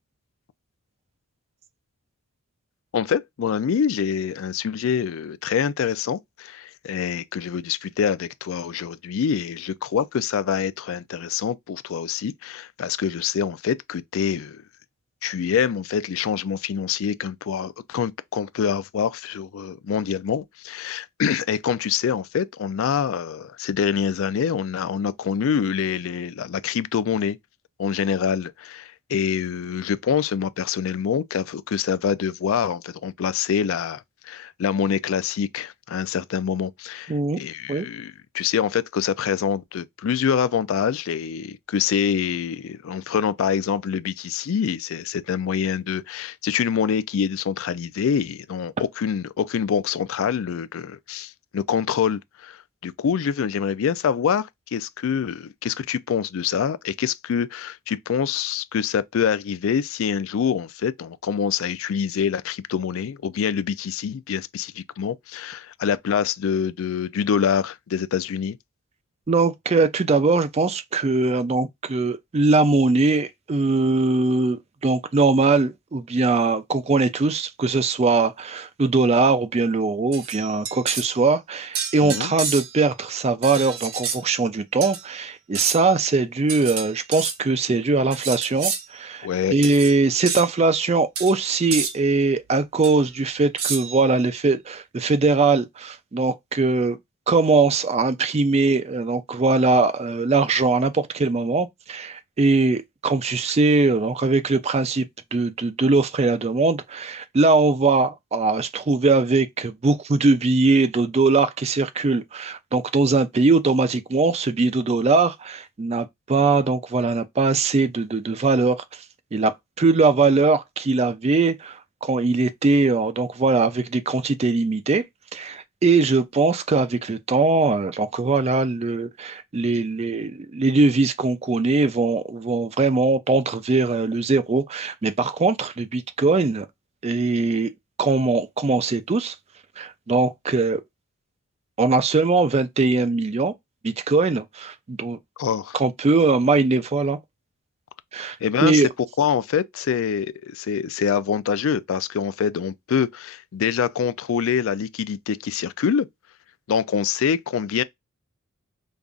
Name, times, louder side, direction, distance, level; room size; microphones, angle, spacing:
voice 1, 2.9-14.6 15.2-27.4 27.8-52.6 52.8-68.6 82.0-82.3 89.2-89.5 145.4-145.8 148.4-148.8 149.2-156.1 156.7-157.8, left 7 dB, 65° left, 0.3 m, -25 dB
voice 2, 37.1-37.4 37.7-37.9 69.3-97.0 97.3-119.0 119.3-125.0 125.3-136.7 137.0-137.7 138.0-139.3 139.8-140.8 141.8-143.5 143.8-145.2 145.7-147.2 148.1-148.9, right 3 dB, 30° right, 0.4 m, -21 dB
Sword blade ring and scrape, 80.1-81.1 81.8-82.9 83.4-84.2 84.8-85.0 85.6-85.9 86.5-87.4 88.1-88.9 89.6-90.0 90.3-90.5 91.2-91.3 91.7-92.0 92.8-92.9 93.6-94.1, right 6 dB, 80° right, 0.8 m, -29 dB
5.2 x 2.4 x 2.3 m
head